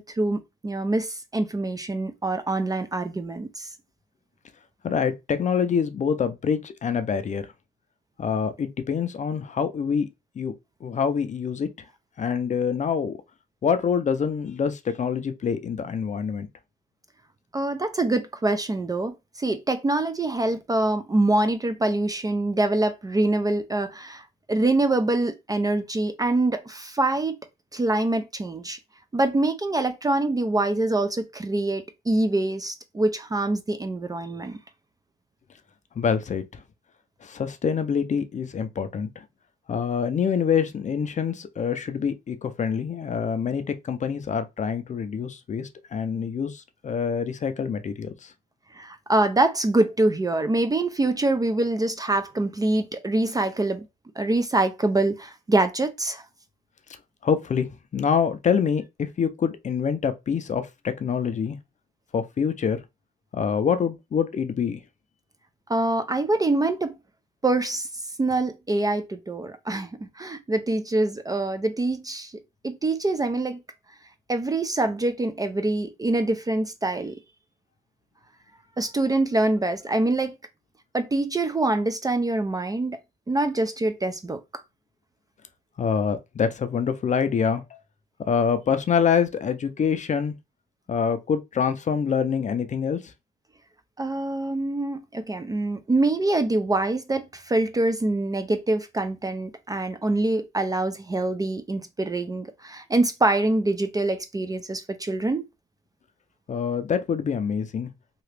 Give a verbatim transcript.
through you know misinformation or online arguments. Right, technology is both a bridge and a barrier. Uh, it depends on how we you how we use it. And uh, now, what role doesn't does technology play in the environment? Uh, that's a good question, though. See, technology help uh, monitor pollution, develop renewable uh, renewable energy, and fight climate change. But making electronic devices also create e-waste, which harms the environment. Well said. Sustainability is important. Uh, new innovations uh, should be eco-friendly. Uh, many tech companies are trying to reduce waste and use uh, recycled materials. Uh, that's good to hear. Maybe in future we will just have complete recyclable recyclable gadgets. Hopefully. Now tell me, if you could invent a piece of technology for future, uh, what would, would it be? Uh, I would invent a personal A I tutor that teaches uh, the teach it teaches. I mean, like every subject in every in a different style. A student learn best. I mean, like a teacher who understand your mind, not just your test book. Uh, that's a wonderful idea. Uh, personalized education uh, could transform learning. Anything else? Um. Okay. Mm, maybe a device that filters negative content and only allows healthy, inspiring, inspiring digital experiences for children. Uh, that would be amazing.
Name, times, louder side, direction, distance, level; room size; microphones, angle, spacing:
voice 1, 0.0-3.7 17.5-27.4 27.7-28.8 29.1-34.6 48.7-53.8 54.2-56.2 65.7-67.0 67.4-67.9 68.2-72.3 72.6-73.6 74.3-77.2 78.8-80.4 80.9-83.0 83.3-84.4 94.0-105.4, right 2 dB, 20° right, 0.4 m, -25 dB
voice 2, 4.8-7.5 8.2-10.1 10.4-10.5 10.8-11.7 12.2-13.2 13.6-16.5 36.0-36.6 37.2-39.2 39.7-48.3 57.2-61.6 62.1-62.8 63.3-64.8 85.8-87.8 88.3-90.3 90.9-93.1 106.5-107.9, left 6 dB, 40° left, 0.5 m, -26 dB
2.9 x 2.4 x 3.2 m
cardioid pair, 90°, 20 cm